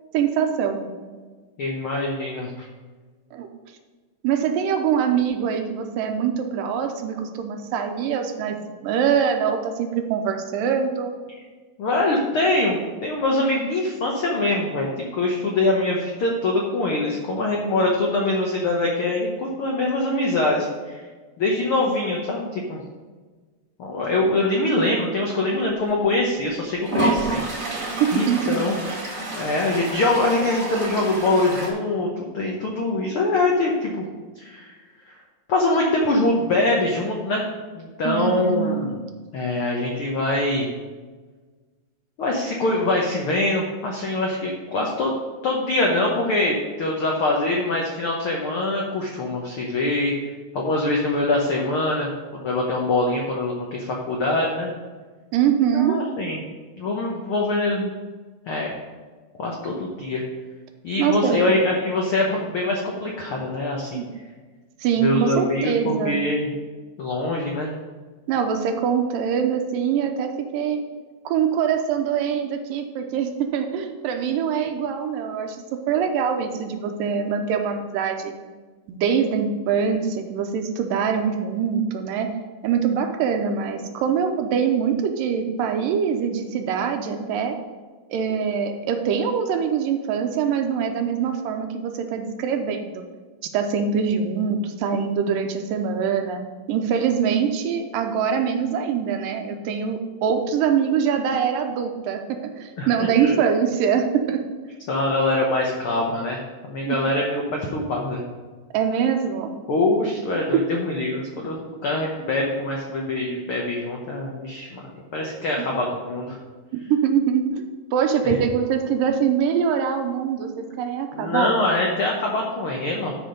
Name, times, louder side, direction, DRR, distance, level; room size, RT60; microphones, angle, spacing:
voice 1, 0.1-0.9 3.3-3.5 4.2-11.1 28.0-28.6 38.0-38.9 55.3-56.0 61.0-61.5 63.9-64.1 64.8-66.2 68.3-70.8 71.3-78.3 78.9-82.3 82.6-87.6 88.1-93.0 93.5-96.4 96.7-104.4 106.9-107.0 108.7-109.5 110.5-110.6 115.6-115.7 116.7-117.7 117.9-121.5, right 7 dB, 80° right, 5 dB, 2.4 m, -23 dB
voice 2, 1.6-2.5 11.8-14.9 15.1-21.0 21.4-22.8 23.8-28.7 29.3-34.0 34.4-34.7 35.5-37.4 37.7-38.9 39.3-40.7 42.2-45.1 45.4-50.1 50.5-54.7 55.7-56.4 56.8-57.9 58.5-58.7 59.4-60.2 60.8-64.0 65.0-66.5 67.0-67.7 102.8-103.4 104.9-108.2 109.7-116.4 118.2-118.4 121.1-123.1, left 2 dB, 80° left, -1 dB, 1.2 m, -24 dB
Toilet flush, 25.9-26.0 26.8-31.7, right 2 dB, 30° right, 1.8 m, -28 dB
11.5 x 4.9 x 5.1 m, 1.4 s
omnidirectional pair, 4.0 m